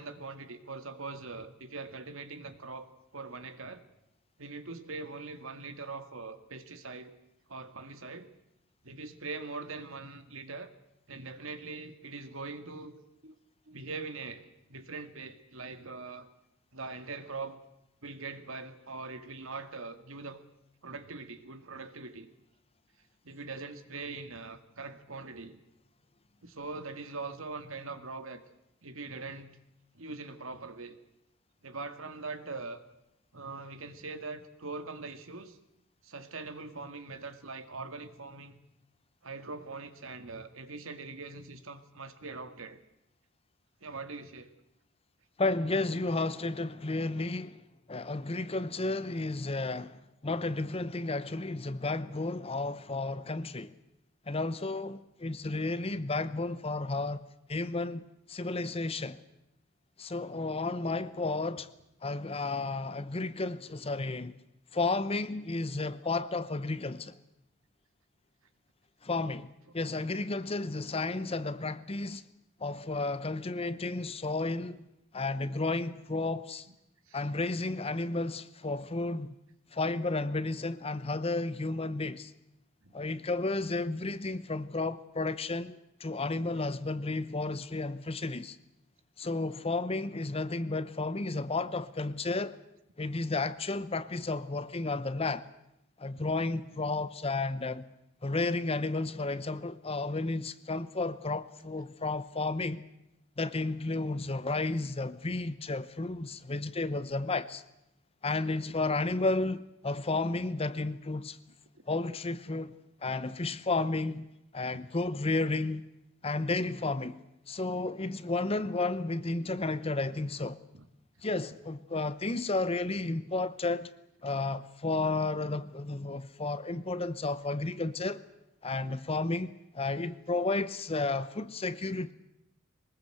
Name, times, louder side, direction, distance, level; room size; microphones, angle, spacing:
voice 1, 0.0-3.8 4.4-7.1 7.5-8.3 8.8-10.7 11.1-13.4 13.7-16.3 16.7-17.6 18.0-20.4 20.8-22.3 23.2-25.6 26.4-28.4 28.8-29.6 29.9-31.0 31.6-32.8 33.3-35.6 36.0-38.6 39.2-42.8 43.8-44.5 76.7-76.8 77.1-77.2 82.8-82.9 104.2-104.3 111.8-111.9 114.7-114.8 120.7-120.9, right 3 dB, 70° right, 2.0 m, -42 dB
voice 2, 45.4-47.6 47.9-50.0 50.2-53.7 54.3-58.0 58.3-59.2 60.0-61.7 62.0-64.3 64.7-67.1 69.0-69.5 69.7-72.2 72.6-74.8 75.1-76.7 77.1-79.3 79.7-82.3 82.9-88.6 89.2-92.6 93.0-95.5 96.0-97.9 98.2-102.8 103.4-107.6 108.2-111.4 111.9-112.7 113.0-114.3 114.5-115.9 116.2-117.2 117.5-120.6 121.2-123.9 124.2-128.2 128.6-132.1, left 3 dB, 30° left, 0.8 m, -32 dB
22.5 x 20.0 x 7.8 m
head